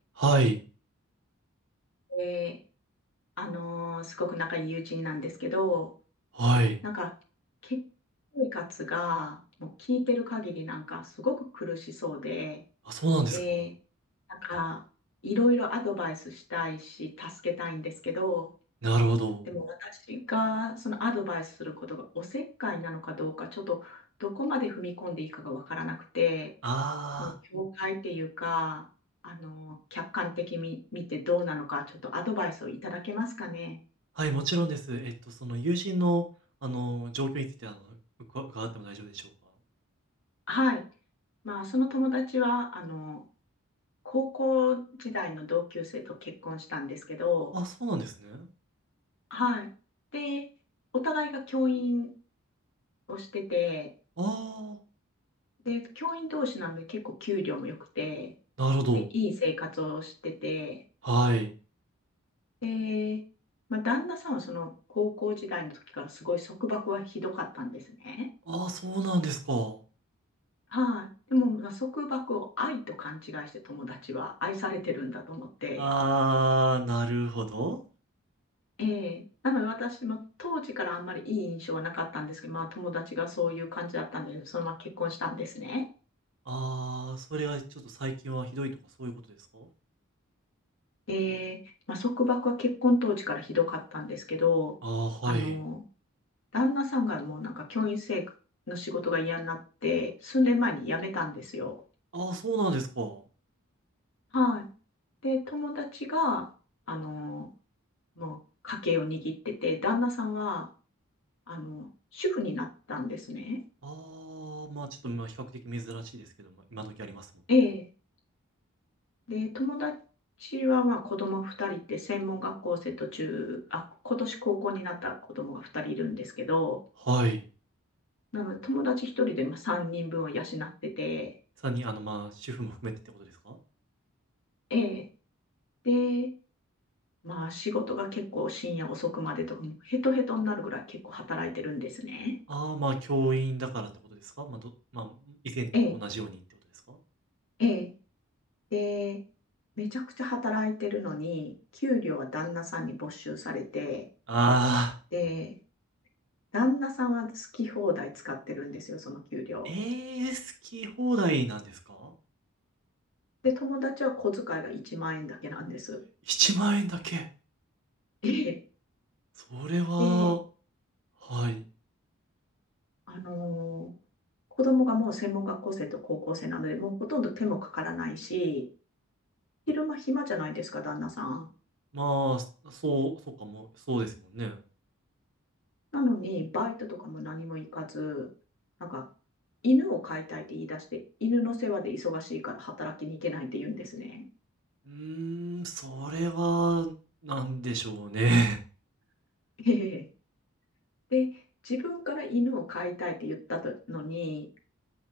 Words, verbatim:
はい。で、あの、すごく仲いい友人なんですけど、はい。なんか、結生活が、もう聞いてる限りなんかすごく苦しそうで、あ、そうなんですか。で、なんか、いろいろアドバイスしたいし、助けたいんですけど、なるほど。でも私がそのアドバイスすることがおせっかいなのかどうか、ちょっとどこまで踏み込んでいいかがわからなくて、そのあ境界っていうか、あの、客観的に見てどうなのか、ちょっとアドバイスをいただけますかね？あ、はい、もちろんです。えっと、その友人の、あの、状況について、あの、うか伺っても大丈夫でしょうか？はい。まあ、その友達は、あの、高校時代の同級生と結婚したんですけど、あ、そうなんですね。はい。で、お互いが教員をしてて、ああ、で、教員同士なんで結構給料も良くて、で、なるほど。いい生活をしてて、はい。で、まあ、旦那さんはその高校時代の時からすごい束縛はひどかったんですね。ああ、そうなんですか。はい。でも、ま、束縛を愛と勘違いして友達は愛されてるんだと思って、ああ、なるほど。ええ。なので私も当時からあんまりいい印象はなかったんですけど、まあ、友達がそういう感じだったんで、そのまま結婚したんですね。ああ、それはちょっと最近はひどいとかそういうことですか？で、まあ、束縛は結婚当時からひどかったんですけど、ああ、あはい。の、旦那さんがもうなんか教員生の仕事が嫌になって、数年前に辞めたんですよ。ああ、そうなんですか。はい。で、友達が、あの、もう家計を握ってて、旦那さんは、あの、主婦になったんですね。ああ、まあ、ちょっと、ま、比較的珍しいですけど、ま、今時ありますもんね。ええ。で、友達は、ま、子供ふたりって専門学校生と中あ、今年高校になった子供がふたりいるんですけど、はい。なので友達ひとりで、ま、さんにんぶんを養ってて、さらに、あの、まあ、主婦も含めてってことですか？ええ。で、まあ、仕事が結構深夜遅くまでとか、もうヘトヘトになるぐらい結構働いてるんですね。ああ、まあ、教員だからってことですか？まあ、どまあ、以前とええ、同じようにってことですか？ええ。で、めちゃくちゃ働いてるのに、給料は旦那さんに没収されて、ああ、で、旦那さんは好き放題使ってるんですよ、その給料。ええ、好き放題なんですかで、友達は小遣いがいちまん円だけなんです。？いちまん円だけ。ええ。それで、ははい。あの、子供がもう専門学校生と高校生なので、もうほとんど手もかからないし、昼間暇じゃないですか、旦那さん。まあ、そうそうかもそうですもんね。なのに、バイトとかも何も行かず、なんか、犬を飼いたいって言い出して、犬の世話で忙しいから働きに行けないって言うんですね。うーん、それはなんでしょうね。ええ。で、自分から犬を飼いたいって言ったとのに、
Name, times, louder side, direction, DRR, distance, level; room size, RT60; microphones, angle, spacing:
voice 1, 0.2-0.6 6.3-6.8 12.9-13.6 18.8-19.4 26.6-27.3 34.2-36.2 36.6-37.9 38.3-39.2 47.5-48.5 54.2-54.8 58.6-59.1 61.0-61.5 68.5-69.8 75.8-77.8 86.5-87.6 88.0-88.7 89.0-89.1 89.5-89.7 94.8-95.6 102.1-103.2 113.8-115.3 115.6-117.2 127.1-127.4 131.6-133.6 142.5-144.6 144.9-145.7 146.0-146.3 146.9-147.0 154.3-154.9 159.6-160.4 160.7-162.1 166.3-167.3 169.5-170.4 171.2-171.6 181.9-184.6 194.9-196.9 197.2-198.6, right 2 dB, 60° right, 4 dB, 1.1 m, -29 dB
voice 2, 2.1-2.6 3.4-5.9 6.8-7.1 7.6-7.8 8.3-12.6 13.3-13.7 14.3-14.8 15.2-18.5 19.5-26.5 27.2-28.8 29.2-33.8 40.5-40.8 41.4-43.2 44.0-47.5 49.3-49.7 50.1-50.4 50.9-52.1 53.1-53.9 55.6-58.3 58.9-60.8 62.6-63.2 63.7-68.3 70.7-75.8 78.8-85.8 91.1-91.6 91.9-94.7 95.2-95.8 96.5-98.2 98.7-101.7 104.3-104.7 105.2-106.5 106.9-107.5 108.2-108.4 108.6-110.7 111.5-111.9 112.1-113.6 117.5-117.8 119.3-119.9 120.4-126.8 128.3-131.3 134.7-135.1 135.8-136.3 137.2-142.4 145.7-145.9 147.6-147.9 148.7-149.2 149.8-151.5 151.8-154.0 155.1-155.5 156.5-159.7 163.4-166.0 168.2-168.6 170.0-170.3 173.1-173.9 174.6-178.6 179.7-181.5 185.9-188.3 188.9-189.0 189.6-194.2 199.6-200.1 201.1-201.3 201.6-204.4, left 3 dB, 60° left, 0 dB, 1.6 m, -31 dB
7.8 x 4.0 x 3.0 m, 0.35 s
head